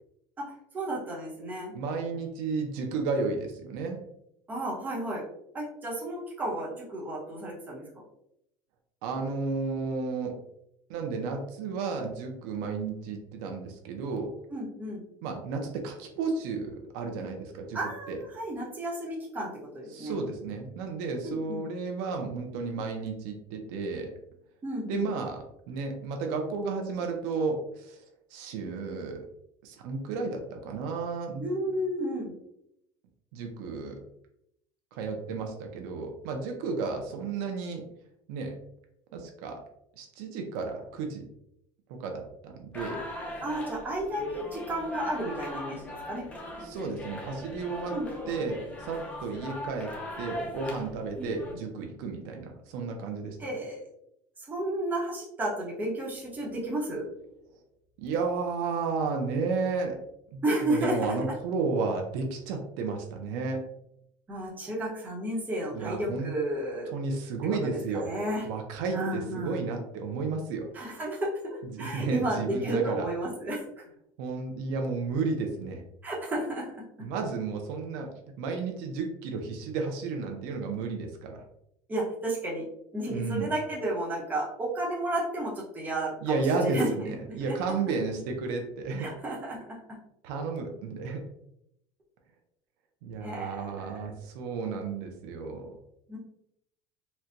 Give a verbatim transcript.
あ、そうだったんですね。毎日塾通いですよね。ああ、はいはい。え、じゃあその期間は塾はどうされてたんですか？あの、なんで夏は塾毎日行ってたんですけど、うんうん。まあ、夏って夏期講習あるじゃないですか、ああ、塾って。はい、夏休み期間ってことですね。そうですね。なんで、うんうん。それはほんとに毎日行ってて、で、うんうん。まあ、ね、また学校が始まると、週さんくらいだったかな、うーん、うん。塾通ってましたけど、ま、塾がそんなにね、確かしちじからくじとかだったんで、ああ、じゃあ間に時間があるみたいなイメージですかね。そうですね、走り終わっうん。て、さっと家帰ってご飯食べうん。て塾行くみたいな、そんな感じでしたね。ええ、そんな走った後に勉強集中できます？いや、ね、ま、でもあの頃はできちゃってましたね。ああ、中学さんねん生のいや、体ほん力とにすってごいことですかですよ。ね。若いってすごいうんうん。なって思いますよ。じね、今自できる分ながら。と思います？ほんいや、もう無理ですね。まずもうそんな毎日じゅっキロ必死で走るなんていうのが無理ですから。いや、確かに。ね、それうん。だけでもなんか、お金もらってもちょっと嫌いや、かもし嫌でれない。すね。いや、勘弁してくれって。頼むんで。いへや、え。そうなんですよ。うん。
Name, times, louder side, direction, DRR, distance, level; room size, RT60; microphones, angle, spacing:
voice 1, 0.4-1.7 4.5-5.2 5.5-7.8 14.5-15.0 17.7-20.2 21.2-21.7 24.6-25.1 31.4-32.4 43.4-46.3 47.9-48.4 51.2-51.6 53.4-53.8 54.4-57.1 60.4-61.2 64.3-66.9 67.5-68.5 68.9-69.6 70.7-73.7 76.0-76.8 81.9-82.7 82.9-87.1 87.5-87.6 89.0-89.8 93.2-94.1 96.1-96.2, right 1 dB, 15° right, -4 dB, 0.9 m, -32 dB
voice 2, 1.7-4.0 9.0-10.3 10.9-14.3 15.2-17.8 18.1-18.2 19.9-24.1 24.9-25.4 25.7-28.0 28.3-29.2 29.6-31.5 33.3-34.0 34.9-37.8 38.3-38.5 39.1-39.6 40.0-41.3 41.9-43.1 46.6-48.0 48.3-49.9 50.2-53.4 58.0-60.0 60.3-63.6 65.7-66.3 66.9-68.1 68.4-70.7 71.6-73.1 74.2-75.8 77.0-81.4 83.1-83.5 86.2-89.1 90.2-91.2 93.0-95.8, right 4 dB, 85° right, 3 dB, 0.6 m, -32 dB
sound 1, 42.7-51.5, left 1 dB, 15° left, 0.5 m, -40 dB
4.3 x 2.2 x 2.5 m, 0.76 s
cardioid pair, 165°, 10 cm